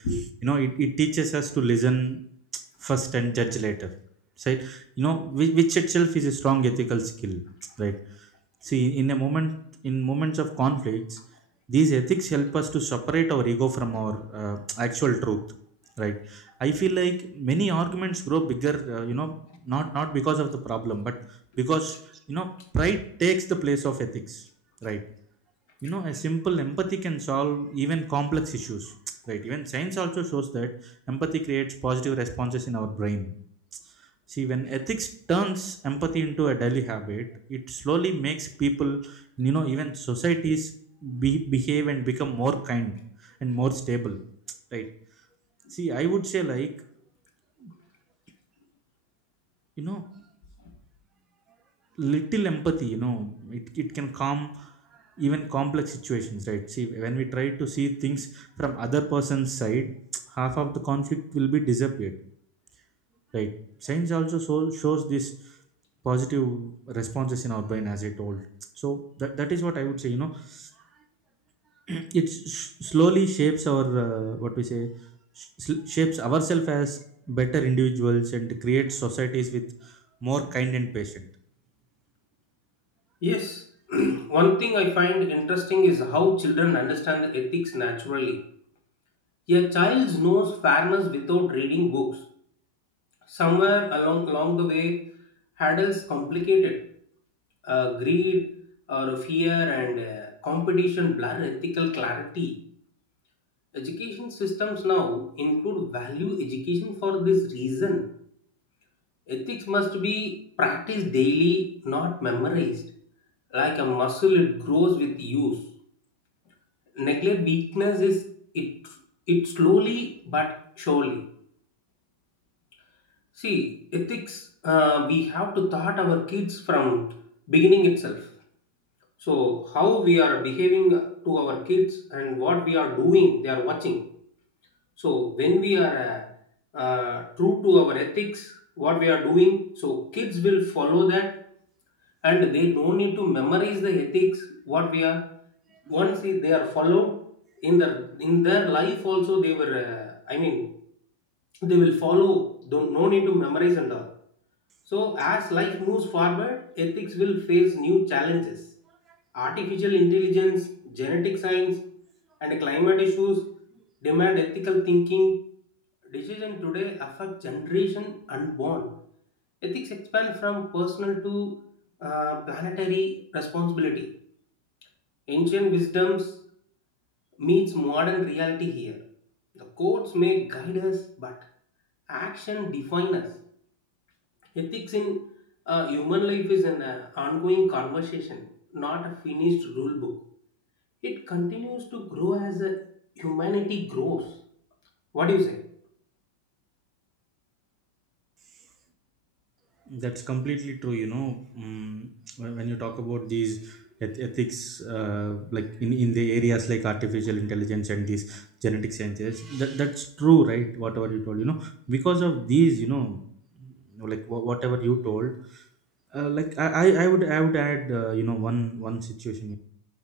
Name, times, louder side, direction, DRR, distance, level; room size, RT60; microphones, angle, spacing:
voice 1, 0.4-2.2 2.5-3.9 4.4-7.4 7.8-8.0 8.6-9.5 9.8-11.2 11.7-15.4 16.0-21.1 21.6-22.5 22.7-24.4 24.8-25.0 25.8-28.9 29.3-33.3 34.3-40.7 41.0-42.9 43.2-44.2 44.7-44.9 45.7-46.7 47.6-47.7 49.8-50.0 52.0-54.7 55.2-59.9 60.3-62.1 63.3-63.5 63.8-65.3 66.0-68.4 68.8-70.7 71.9-74.9 75.4-77.0 77.3-80.0 80.2-81.3 199.9-213.2 213.6-215.6 216.1-219.6, right 4 dB, 25° right, 6 dB, 0.9 m, -26 dB
voice 2, 83.2-88.4 89.5-92.2 93.3-95.0 95.6-96.8 97.6-98.5 98.9-102.6 103.7-108.0 109.3-112.8 113.5-115.6 117.0-118.2 118.5-118.7 119.3-121.2 123.4-127.0 127.5-128.2 129.2-134.0 135.0-136.3 136.7-141.3 142.2-145.2 145.9-147.2 147.6-150.6 151.6-154.1 154.9-158.6 159.3-161.8 162.4-163.4 164.0-165.4 166.1-168.9 169.6-171.5 172.0-174.1 175.3-176.3 177.4-179.0 179.8-181.3 182.1-183.3 184.6-185.2 185.7-188.4 188.7-190.1 191.0-192.8 193.2-194.3 195.1-195.6, left 3 dB, 45° left, 6 dB, 1.7 m, -24 dB
11.0 x 4.2 x 4.9 m, 0.63 s
figure-of-eight pair, 90°, 0 cm